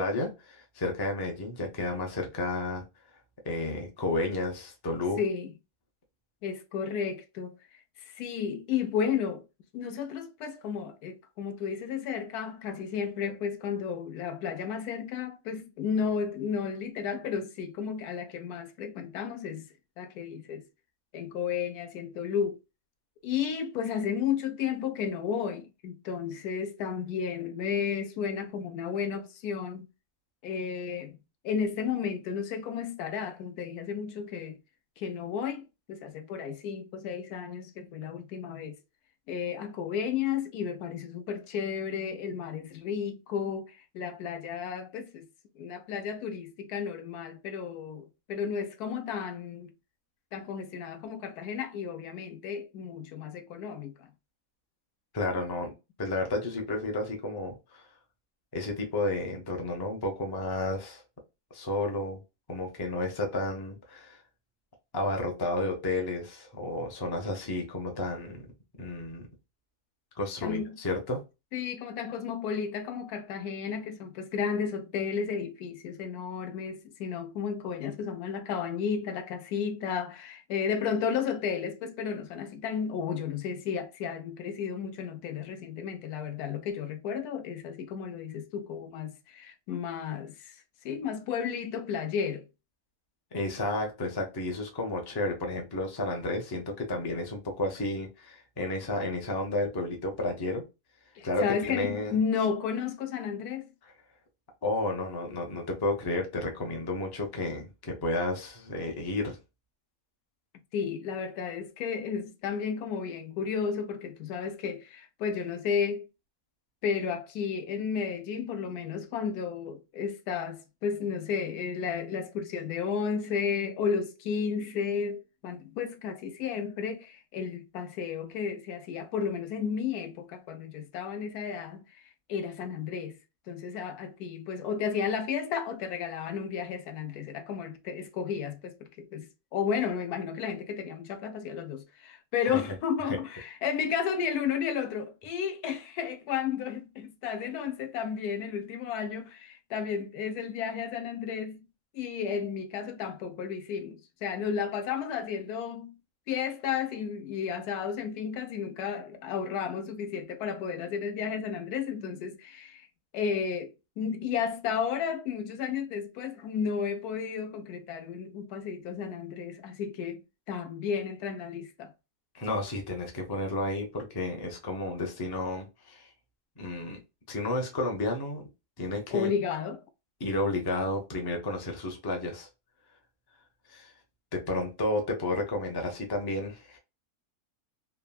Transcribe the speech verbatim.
playa, cerca de Medellín, ya queda más cerca eh, Coveñas, Tolú. Sí. Es correcto. Sí, y bueno, nosotros pues como, eh, como tú dices es cerca, casi siempre pues cuando la playa más cerca, pues no, no literal, pero sí como que a la que más frecuentamos es la que dices, en Coveñas y en Tolú. Y pues hace mucho tiempo que no voy, entonces también me suena como una buena opción. Eh, en este momento no sé cómo estará, como te dije hace mucho que, que no voy, pues hace por ahí cinco o seis años que fue la última vez eh, a Coveñas y me pareció súper chévere, el mar es rico, la playa pues es una playa turística normal, pero, pero no es como tan tan congestionada como Cartagena y obviamente mucho más económica. Claro, no, pues la verdad yo sí prefiero así como ese tipo de entorno, ¿no? Un poco más solo, como que no está tan abarrotado de hoteles o zonas así como tan mm, construidas, Tan, ¿cierto? sí, como tan cosmopolita como Cartagena, que son pues grandes hoteles, edificios enormes, sino como en Coveñas que somos la cabañita, la casita, eh, de pronto los hoteles, pues, pero no son así tan, o yo no sé si, ha- si han crecido mucho en hoteles recientemente, la verdad lo que yo recuerdo es así como lo dices tú, como más, más, sí, más pueblito playero. Exacto, exacto, y eso es como chévere. Por ejemplo, San Andrés, siento que también es un poco así en esa, en esa onda del pueblito playero. Claro que ¿Sabes que tiene. no conozco San Andrés? Oh, no, no, no, no te puedo creer, te recomiendo mucho que, que puedas eh, ir. Sí, la verdad es que es también como bien curioso porque tú sabes que, pues yo no sé, pero aquí en Medellín, por lo menos cuando estás, pues no sé, en la, la excursión de once o los quince, cuan- pues casi siempre el paseo que se hacía, por lo menos en mi época, cuando yo estaba en esa edad, era San Andrés. Entonces a, a ti, pues, o te hacían la fiesta o te regalaban un viaje a San Andrés. Era como el- te escogías, pues, porque, pues, o bueno, me imagino que la gente que tenía mucha plata hacía los dos. Pero en mi caso, ni el uno ni el otro. Y cuando estás en once también, el último año, también es el viaje a San Andrés. Y en mi caso tampoco lo hicimos. O sea, nos la pasamos haciendo fiestas y, y asados en fincas y nunca ahorramos suficiente para poder hacer el viaje a San Andrés. Entonces, eh, y hasta ahora, muchos años después, no he podido concretar un, un paseíto a San Andrés. Así que también entra en la lista. No, sí, tenés que ponerlo ahí porque es como un destino. mm, si uno es colombiano, tiene que Obligado. ir obligado primero a conocer sus playas. De pronto te puedo recomendar así también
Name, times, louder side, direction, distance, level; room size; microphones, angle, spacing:
voice 1, 0.0-2.8 3.4-5.2 55.1-55.7 56.0-57.9 58.5-61.0 61.5-62.2 62.5-64.2 64.9-68.5 68.8-69.3 70.2-71.2 93.3-100.6 101.2-102.2 104.6-109.4 142.5-142.6 143.1-143.2 172.3-176.1 176.6-177.0 177.3-178.5 178.8-179.3 180.2-182.5 183.7-183.9 184.3-186.8, left 2 dB, 30° left, 0.4 m, -32 dB
voice 2, 5.2-5.5 6.4-9.4 9.7-19.7 20.0-20.6 21.1-22.6 23.2-29.9 30.4-31.2 31.4-34.6 35.0-38.8 39.3-45.3 45.6-49.7 50.3-54.1 70.4-70.8 71.5-90.6 90.8-92.5 101.2-103.7 110.7-116.1 116.8-132.0 132.3-133.2 133.5-151.6 151.9-156.0 156.3-162.9 163.1-170.2 170.5-171.9 179.1-179.8, left 7 dB, 90° left, 1.1 m, -33 dB
3.4 x 2.1 x 2.2 m
omnidirectional pair, 1.6 m